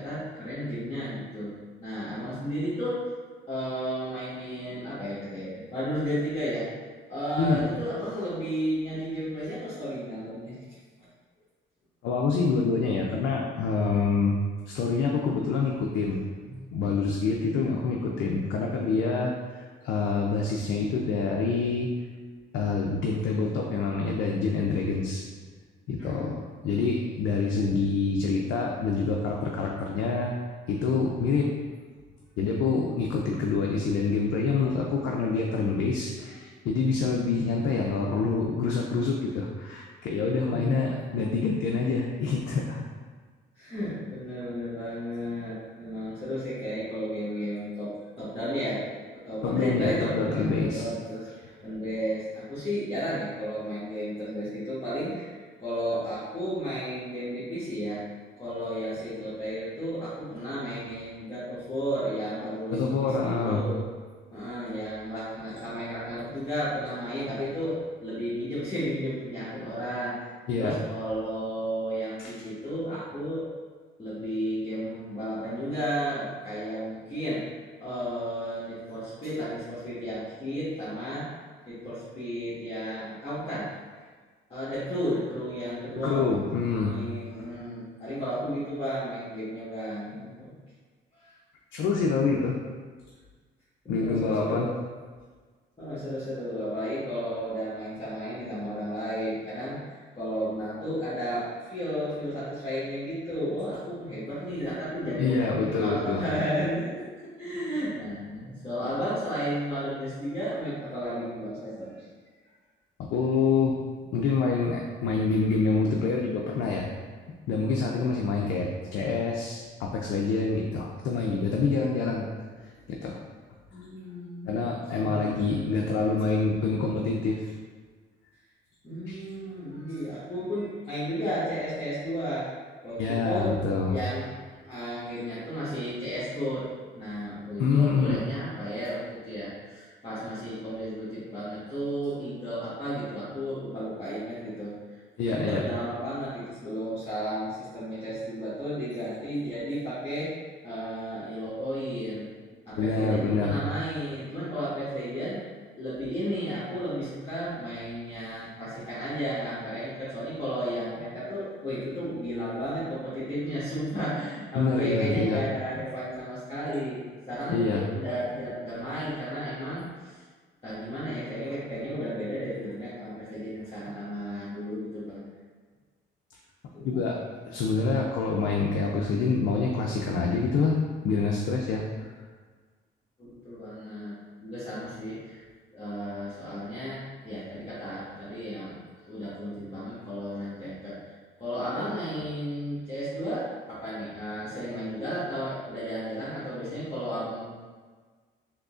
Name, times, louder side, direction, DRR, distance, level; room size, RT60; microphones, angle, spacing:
voice 1, 0.0-1.5 1.8-3.0 3.5-6.7 7.1-10.5 16.5-16.6 26.0-26.3 40.5-40.9 43.5-48.8 49.1-55.3 55.6-58.0 58.4-63.8 64.3-73.5 74.0-81.3 81.7-83.7 84.5-90.5 91.1-91.3 92.1-92.3 94.0-94.7 95.8-112.0 123.7-125.5 128.8-132.5 132.8-133.6 133.9-134.3 134.6-136.7 136.9-144.7 145.3-150.3 150.6-152.3 152.7-155.4 155.8-167.0 167.3-170.2 170.6-175.2 176.7-176.8 183.2-185.4 185.7-188.7 189.1-191.0 191.4-197.5, equal, 30° left, -13 dB, 1.2 m, -33 dB
voice 2, 12.0-14.4 14.7-16.2 16.7-21.9 22.5-25.2 25.9-30.3 30.7-31.5 32.4-42.8 49.4-50.9 62.7-63.6 70.5-70.7 72.2-72.3 86.0-87.0 91.7-92.6 93.9-94.7 105.1-106.2 113.0-113.8 114.1-116.9 117.5-122.3 122.6-123.2 124.5-127.5 129.1-129.2 133.0-134.0 137.6-138.2 145.2-145.6 152.8-153.6 164.5-165.4 167.5-167.8 176.8-177.2 177.5-180.8 181.0-181.8, left 4 dB, 80° left, -1 dB, 0.4 m, -26 dB
3.7 x 2.7 x 2.4 m, 1.5 s
cardioid pair, 90°, 20 cm